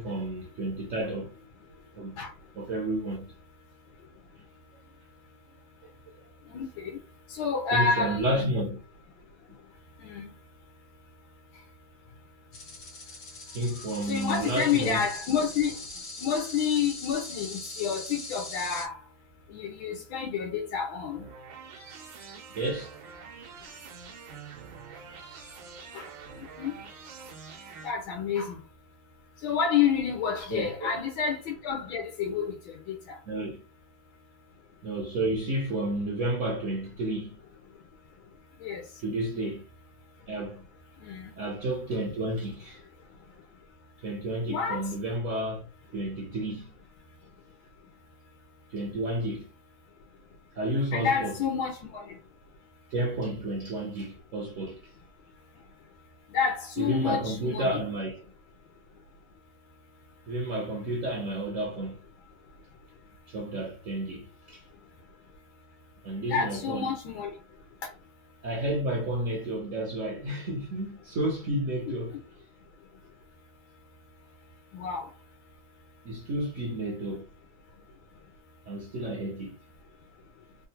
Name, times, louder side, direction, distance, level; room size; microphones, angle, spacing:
voice 1, 0.0-1.4 2.0-2.2 2.5-3.3 7.7-8.8 13.5-15.1 22.5-22.9 30.5-31.0 33.3-33.6 34.8-37.4 39.0-39.7 40.3-40.6 41.3-42.8 44.0-45.7 45.9-46.7 48.7-49.5 50.5-51.4 52.9-54.9 56.8-58.2 60.3-62.0 63.3-64.6 66.0-66.9 68.4-72.2 76.0-77.3 78.6-79.6, right 1 dB, 55° right, 0.9 m, -31 dB
voice 2, 6.5-7.0 7.3-8.4 10.0-10.3 14.1-15.7 16.2-19.0 19.5-21.3 25.9-26.1 26.3-26.7 27.8-28.6 29.4-32.6 32.9-33.2 38.6-38.8 41.0-41.3 44.5-44.9 50.9-52.0 56.3-57.7 66.2-67.3 74.7-75.1, left 6 dB, 80° left, 1.5 m, -29 dB
sound 1, 12.5-18.9, left 2 dB, 40° left, 1.2 m, -41 dB
sound 2, 21.1-27.9, right 5 dB, 75° right, 1.4 m, -46 dB
3.6 x 2.4 x 2.9 m
omnidirectional pair, 2.2 m